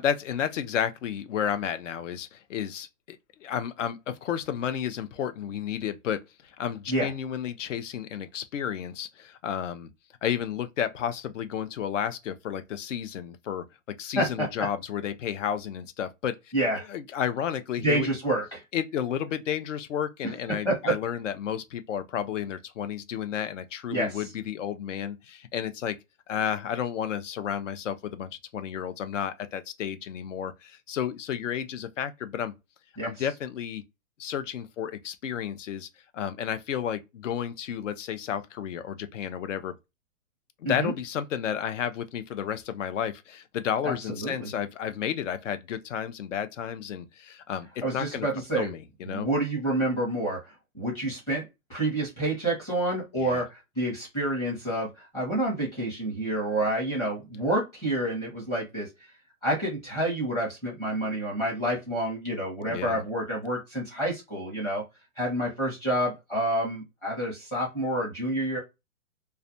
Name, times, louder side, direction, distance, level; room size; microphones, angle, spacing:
voice 1, 0.0-9.9 10.2-13.6 14.0-16.4 16.9-18.1 18.7-26.0 26.3-32.5 33.0-33.8 34.2-39.8 40.6-47.7 47.9-48.3 48.6-49.3 53.2-53.4 62.7-63.0, left 9 dB, 60° left, 0.5 m, -32 dB
voice 2, 14.2-14.5 16.5-16.9 17.8-18.6 20.5-20.9 23.9-24.1 33.0-33.1 40.6-40.9 43.8-44.5 47.8-48.7 49.0-51.4 51.7-58.9 59.4-64.8 65.2-68.6, right 1 dB, 10° left, 0.7 m, -28 dB
2.4 x 2.1 x 2.5 m
hypercardioid pair, 155°, 43 cm